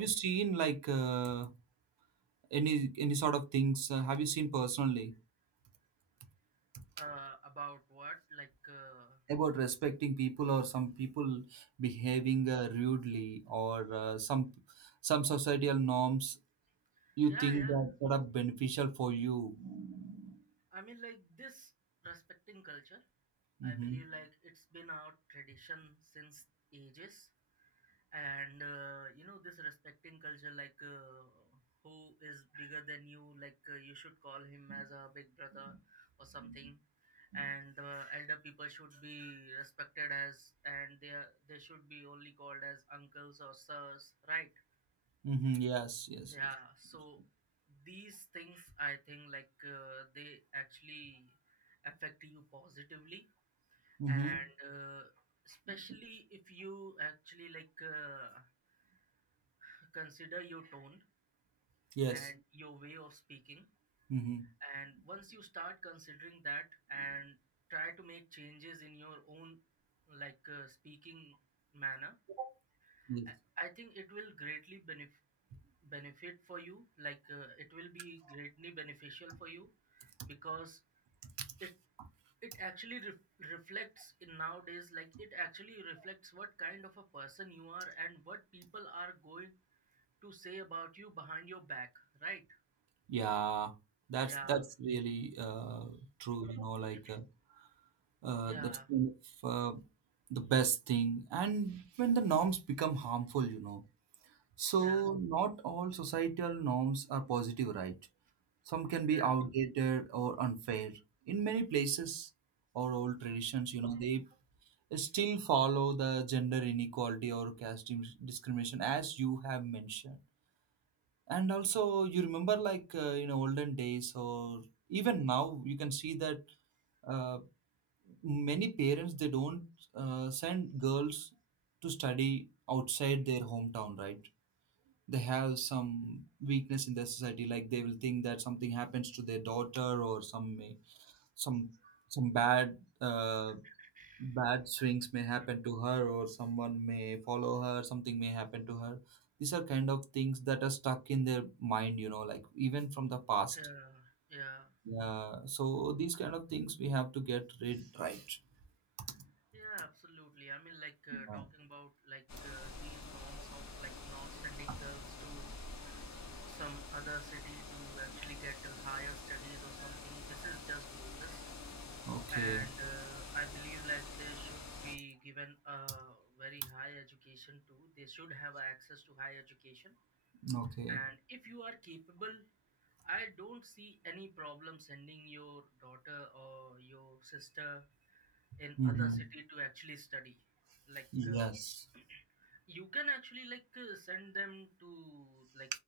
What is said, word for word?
you seen like uh, any any sort of things? Uh, have you seen personally Uh, about what? Like, uh, about respecting people or some people behaving uh, rudely or uh, some some societal norms? You yeah, think yeah. that sort of beneficial for you? I mean, like this respecting culture. I believe Mm-hmm. like it's been our tradition since ages, and uh, you know this respecting culture, like uh, who is bigger than you, like uh, you should call him as a big brother or something, and the elder people should be respected as, and they are, they should be only called as uncles or sirs, right? Mm-hmm. Yes, yes, yes. Yeah, so these things I think like uh, they actually affect you positively, Mm-hmm. and uh, especially if you actually like uh, consider your tone Yes. and your way of speaking, Mm-hmm. and once you start considering that and try to make changes in your own like uh, speaking manner, i Yes. I think it will greatly benef- benefit for you, like uh, it will be greatly beneficial for you, because it it actually re- reflects in nowadays, like it actually reflects what kind of a person you are and what people are going to say about you behind your back, right? Yeah, that's Yeah, that's really uh, true. You know, like uh, uh, that's yeah, kind of uh, the best thing. And when the norms become harmful, you know, yeah, so not all societal norms are positive, right? Some can be yeah, outdated or unfair. In many places or old traditions, you know, they still follow the gender inequality or caste discrimination, as you have mentioned. And also, you remember, like uh, in olden days, or even now, you can see that uh, many parents they don't uh, send girls to study outside their hometown, right? They have some weakness in their society, like they will think that something happens to their daughter or some may, some some bad uh, bad swings may happen to her or someone may follow her, something may happen to her. These are kind of things that are stuck in their mind, you know, like even from the past. yeah, yeah, Yeah, so these kind of things we have to get rid, right? yeah, absolutely. I mean, like uh, Yeah. talking about like uh, these norms of like not sending girls to some other city to actually get uh, higher studies or something, this is just bogus. Okay. And uh, I believe like they should be given a very high education too. They should have access to high education, Okay. and if you are capable, I don't see any problem sending your daughter or your sister in other Hmm. city to actually study. Like uh, Yes. you can actually like uh, send them to like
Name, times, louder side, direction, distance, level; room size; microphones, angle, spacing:
voice 1, 0.0-1.5 2.5-5.1 9.3-14.5 14.7-16.4 17.2-20.4 23.6-24.0 34.7-34.8 35.7-35.8 36.4-36.6 45.2-46.4 54.0-54.3 62.0-62.3 64.1-64.5 72.4-72.5 73.1-73.3 81.4-81.7 93.1-93.7 94.1-97.2 97.6-97.7 98.2-99.8 100.3-103.8 104.6-107.9 108.7-111.0 111.3-112.3 112.7-114.2 114.9-120.2 121.3-124.6 124.9-126.4 127.0-127.4 128.2-129.6 129.9-131.3 131.8-134.2 135.1-141.0 141.4-141.7 142.1-143.6 144.2-149.0 149.4-153.6 154.9-158.4 161.1-161.4 172.1-172.6 180.4-181.0 188.8-189.2 191.1-191.9, right 7 dB, 80° right, 0.5 m, -35 dB
voice 2, 7.0-9.2 17.0-17.8 20.7-21.7 22.0-22.2 22.5-23.0 23.6-26.4 26.7-27.3 27.8-29.7 30.0-31.4 31.8-44.5 46.3-47.2 47.8-53.2 53.8-55.1 55.4-58.5 59.6-61.0 62.1-63.7 64.6-67.4 67.7-69.6 70.1-71.3 71.7-72.1 72.9-75.2 75.8-80.8 81.6-81.7 82.4-89.5 90.2-92.6 94.3-94.6 96.9-97.2 98.4-98.9 104.8-105.1 109.1-109.4 141.8-142.0 143.6-144.4 153.5-154.7 159.5-165.5 165.8-166.1 166.5-171.5 172.3-179.9 180.9-182.4 183.0-187.8 188.1-190.4 190.9-191.5 191.9-195.7, right 4 dB, 20° right, 0.7 m, -46 dB
sound 1, 162.3-175.0, left 3 dB, 40° left, 0.7 m, -48 dB
2.7 x 2.2 x 2.5 m
cardioid pair, 50°, 42 cm